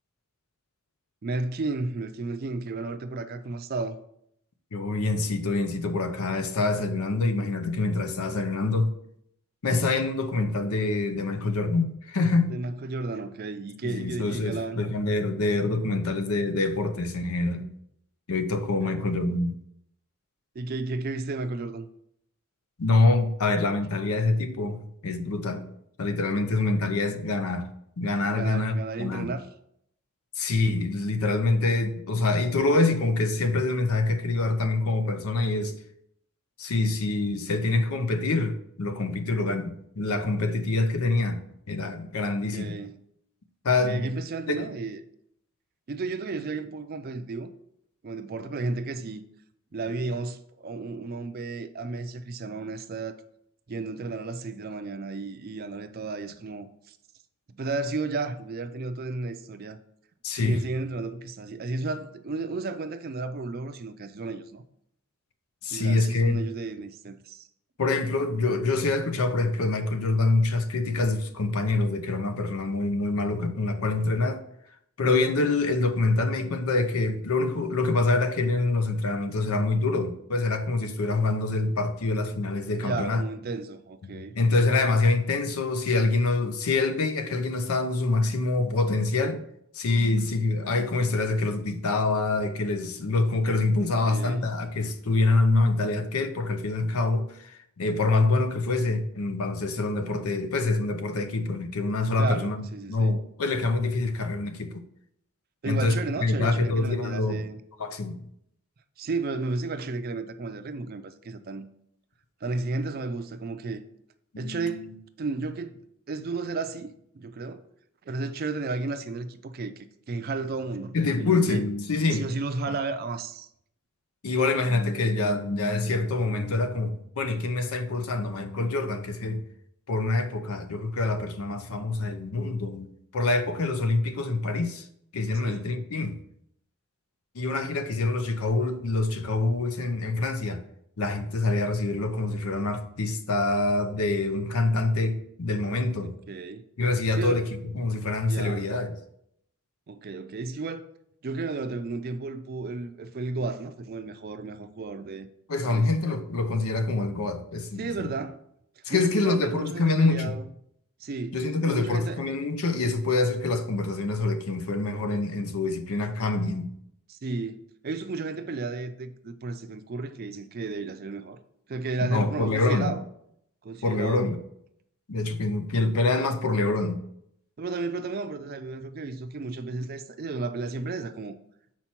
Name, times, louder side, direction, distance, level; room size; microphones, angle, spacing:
voice 1, 1.2-4.0 12.5-14.8 18.8-19.0 20.6-21.9 28.4-29.4 42.3-43.0 43.9-45.0 45.9-47.5 48.0-49.2 49.7-53.2 53.7-57.0 57.5-59.8 60.3-64.6 65.7-67.5 82.8-84.3 93.8-94.5 102.2-103.2 105.6-107.6 109.0-111.7 112.4-113.8 114.4-114.9 115.2-117.6 118.1-121.6 122.1-123.5 135.3-135.7 146.3-146.6 147.1-147.4 148.3-148.7 149.9-150.8 151.2-155.3 155.6-155.9 157.8-158.4 158.8-160.5 161.0-161.4 161.7-162.3 167.1-171.4 171.7-173.0 173.6-174.3 177.6-181.4, right 3 dB, 45° right, 0.4 m, -33 dB
voice 2, 4.7-9.0 9.6-12.6 13.8-17.7 18.3-19.6 22.8-25.7 26.0-27.7 28.0-29.3 30.4-35.7 36.6-41.4 41.7-42.7 43.6-44.1 44.5-44.7 60.2-60.6 65.6-66.4 67.8-74.4 75.0-83.2 84.0-89.4 89.7-104.8 105.7-107.4 107.8-108.2 114.3-114.8 120.9-122.3 122.7-122.8 124.2-129.4 129.9-134.9 135.1-136.2 137.3-140.6 141.0-146.1 146.8-147.5 147.7-148.9 155.5-158.1 158.8-160.4 161.3-166.7 172.0-172.9 173.8-174.4 175.1-177.0, left 3 dB, 90° left, 0.6 m, -26 dB
5.8 x 4.4 x 4.4 m
head